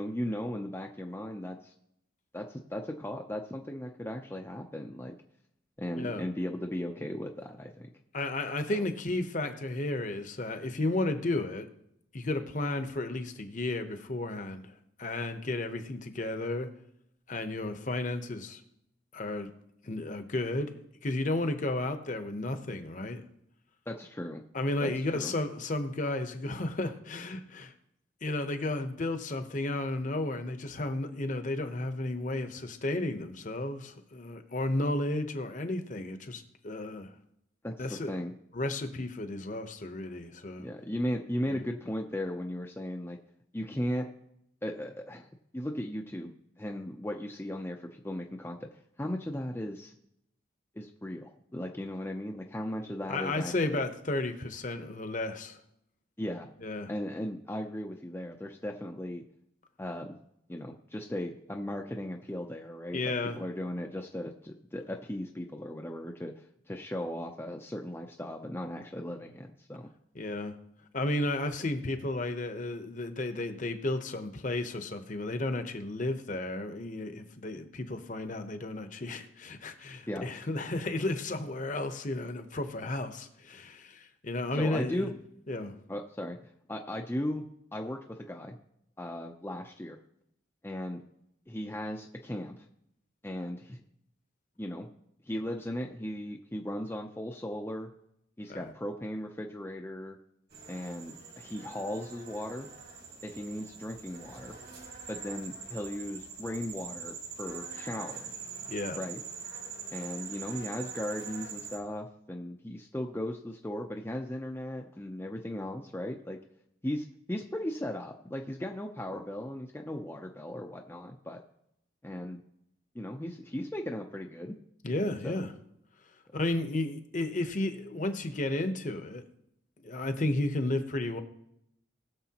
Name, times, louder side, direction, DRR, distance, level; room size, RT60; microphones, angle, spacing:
voice 1, 0.0-1.7 2.3-5.1 5.8-7.9 8.7-8.8 23.9-24.4 24.8-25.3 37.6-38.3 40.6-43.2 43.5-44.0 44.6-45.3 45.5-48.7 49.0-49.9 50.8-53.8 56.2-56.5 56.9-59.2 59.8-60.2 60.5-69.9 80.1-80.2 84.5-85.1 85.9-86.4 86.7-87.5 87.7-88.6 89.0-90.0 90.6-91.0 91.5-92.6 93.2-93.8 94.6-94.9 95.3-97.9 98.4-100.2 100.7-102.7 103.2-104.5 105.1-108.3 109.0-109.2 109.9-116.4 116.8-121.4 122.0-122.4 122.9-124.6 125.2-125.4, left 1 dB, 10° left, 2 dB, 0.5 m, -37 dB
voice 2, 8.1-11.7 12.1-16.7 17.3-18.6 19.1-19.5 19.8-23.2 24.5-27.7 28.2-37.1 37.8-38.2 38.5-40.7 41.5-41.6 53.1-55.6 56.6-56.9 62.9-63.4 70.1-70.6 70.9-85.1 85.5-85.8 98.5-98.7 108.7-109.0 124.8-125.5 126.3-129.2 129.8-131.2, left 2 dB, 40° left, 8 dB, 0.8 m, -33 dB
sound 1, 100.5-111.8, right 6 dB, 50° right, 1.8 m, -43 dB
19.5 x 6.8 x 2.9 m, 0.78 s
head